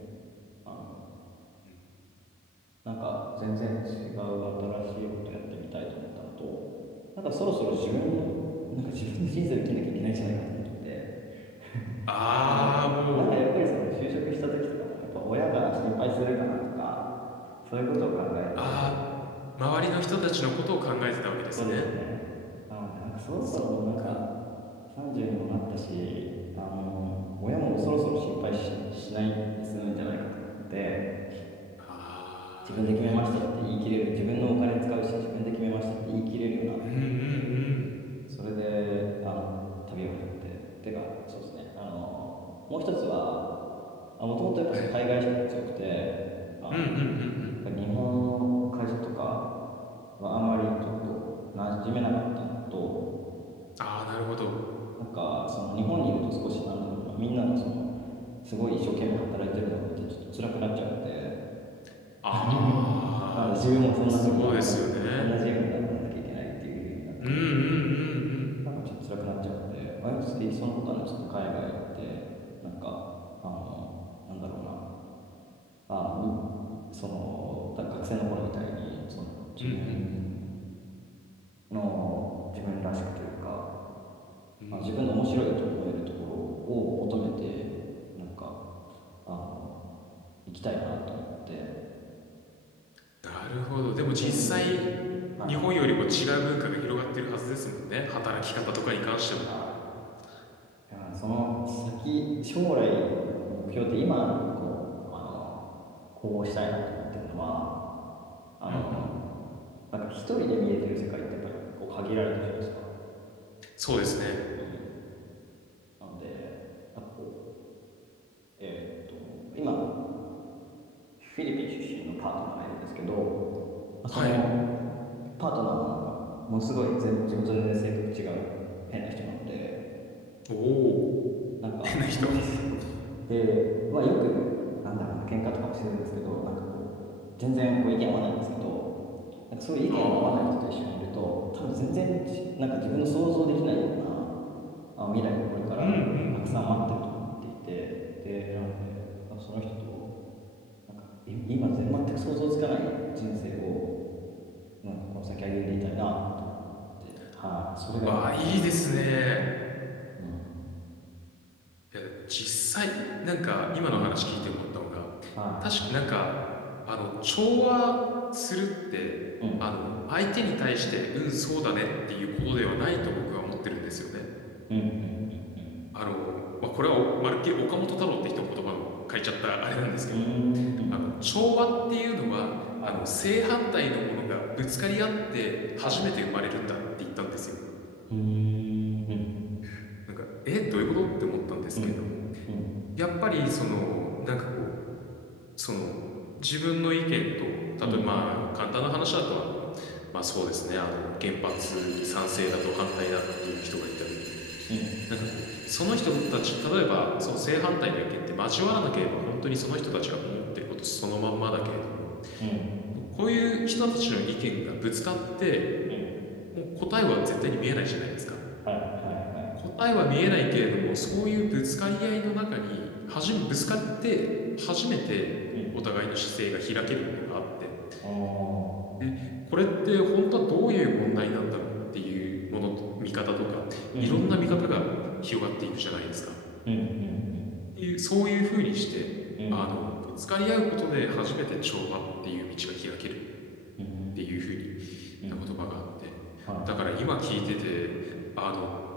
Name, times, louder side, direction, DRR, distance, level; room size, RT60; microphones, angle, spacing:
voice 1, 0.7-1.0 2.8-6.6 7.2-8.4 8.7-11.0 11.3-11.9 12.4-17.0 17.7-18.9 21.6-22.2 22.7-24.2 25.0-26.2 26.5-30.4 30.7-31.0 31.3-31.4 32.7-37.0 37.3-37.5 38.4-39.5 39.9-40.6 40.8-42.3 42.7-43.4 44.2-46.1 46.6-46.9 47.6-49.4 50.2-51.2 51.5-53.0 55.1-57.9 58.4-60.1 60.3-61.3 62.3-62.8 63.2-64.8 65.2-67.4 68.6-71.0 71.3-72.2 72.6-73.0 73.4-73.9 74.3-74.8 75.9-76.3 76.9-79.3 79.6-80.4 81.7-82.2 82.5-83.6 84.7-87.6 88.2-88.5 89.3-89.7 90.6-91.7 93.5-93.6 94.2-94.5 95.4-95.5 98.4-98.5 98.8-98.9 99.5-99.8 100.9-103.1 103.5-104.8 105.1-105.6 106.2-107.7 108.6-109.1 109.9-112.9 114.6-114.9 116.0-116.6 117.2-117.4 118.6-119.9 121.2-123.3 124.0-124.5 125.4-126.1 126.5-128.5 128.9-129.7 131.6-132.6 133.3-133.6 133.9-134.5 134.8-137.1 137.4-138.8 139.5-144.3 145.0-146.0 146.5-147.9 148.2-149.0 149.3-150.0 150.9-153.8 154.8-156.7 157.0-158.6 160.2-160.5 163.9-164.1 165.4-165.6 169.4-169.6 174.7-175.7 180.1-181.0 182.8-183.0 185.8-186.0 188.1-189.2 191.8-191.9 192.5-192.7 197.8-198.0 204.7-204.9 212.4-212.7 215.9-216.0 218.6-219.5 225.5-225.7 228.0-228.8 233.9-234.3 236.7-237.5 239.4-239.6 243.8-244.3 245.2-245.4 246.5-246.7 248.1-248.2, right 1 dB, 30° right, -1 dB, 0.4 m, -30 dB
voice 2, 12.1-13.6 18.6-19.0 19.6-21.9 24.1-24.2 31.8-33.1 36.8-37.9 44.7-44.9 46.7-47.5 53.8-54.6 62.2-63.5 64.3-65.3 67.2-68.6 79.6-80.2 84.6-85.0 93.2-94.9 95.4-99.5 100.3-100.4 108.7-109.0 113.8-114.4 124.1-124.4 130.5-131.0 131.8-132.5 139.9-140.5 145.7-146.9 158.0-159.5 161.9-165.3 165.6-166.3 166.9-168.0 168.3-169.2 169.6-174.3 175.9-180.4 180.9-182.5 182.8-187.6 189.6-192.5 193.0-194.7 195.6-195.9 196.4-204.7 205.3-212.4 213.1-215.7 216.5-218.4 219.6-224.3 224.6-225.3 225.7-228.1 229.0-232.7 233.0-234.9 235.2-236.4 237.8-239.1 239.5-239.9 240.3-243.2 244.2-245.1 245.5-248.7, left 2 dB, 80° left, 4 dB, 0.4 m, -29 dB
sound 1, 201.5-206.7, right 1 dB, 85° right, 1.1 m, -42 dB
6.0 x 2.9 x 2.6 m, 2.8 s
head